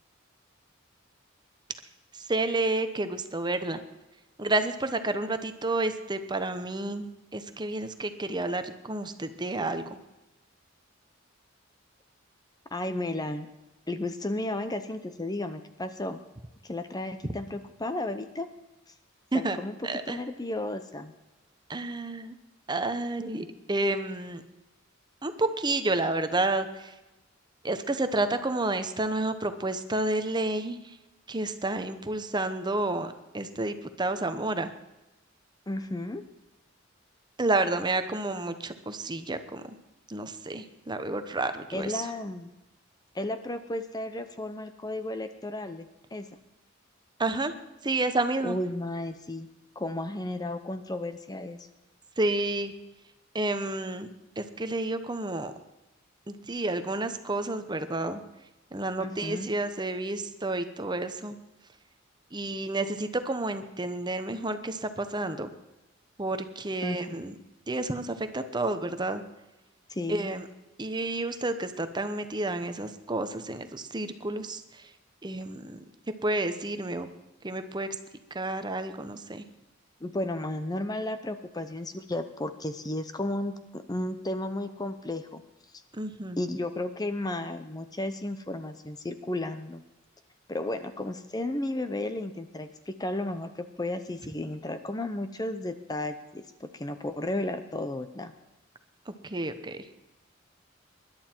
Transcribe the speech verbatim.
Cele, qué gusto verla. Gracias por sacar un ratito este para mí. Es que bien, es que quería hablar con usted de algo. Ay, Melan, el gusto es mío. Venga, siéntese, dígame, ¿qué pasó? ¿Qué la trae aquí tan preocupada, bebita? Está como un poquito nerviosa. Ay, em, un poquillo, la verdad. Es que se trata como de esta nueva propuesta de ley que está impulsando este diputado Zamora. Ujú. La verdad me da como mucha cosilla, como, no sé, la veo raro yo Es eso. la, es la propuesta de reforma al código electoral, esa. Ajá, sí, esa misma. Uy, mae, sí, cómo ha generado controversia eso. Sí, em, es que he leído como, sí, algunas cosas, ¿verdad? En las Ujú. noticias he visto y todo eso. Y necesito como entender mejor qué está pasando, Ujú. porque sí, eso nos afecta a todos, ¿verdad? Sí. Em, y usted que está tan metida en esas cosas, en esos círculos, em, ¿qué puede decirme o qué me puede explicar algo? No sé. Bueno, más normal la preocupación suya, porque sí es como un, un tema muy complejo. Ujú. Y yo creo que hay ma- mucha desinformación circulando. Pero bueno, como usted es mi bebé, le intentaré explicar lo mejor que pueda, así sin entrar como en muchos detalles, porque no puedo revelar todo, ¿verdad? Ok, ok.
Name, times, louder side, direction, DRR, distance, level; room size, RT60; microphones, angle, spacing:
voice 1, 2.1-3.8 4.4-7.0 7.3-10.0 19.3-20.2 21.7-22.3 22.7-24.4 25.2-26.9 27.6-31.0 31.3-34.7 37.4-39.8 40.1-42.1 47.2-47.5 47.8-48.6 52.2-52.7 53.3-54.1 54.4-55.5 56.3-58.2 58.7-61.4 62.3-65.5 66.2-67.3 67.7-69.2 70.1-70.5 70.8-74.9 75.2-75.8 76.2-77.1 77.4-77.9 78.3-79.4 85.9-86.4 99.1-99.8, right 2 dB, 20° right, 9 dB, 0.9 m, -30 dB
voice 2, 12.7-13.5 13.9-16.2 16.6-18.5 18.9-19.0 19.3-21.1 35.7-36.2 41.7-42.5 43.1-45.9 46.1-46.3 48.4-49.5 49.8-51.7 59.0-59.5 66.8-67.2 69.9-70.3 80.0-85.4 86.4-89.8 90.5-98.3, left 1 dB, 20° left, 9 dB, 0.7 m, -33 dB
20.5 x 11.5 x 4.5 m, 1.0 s
head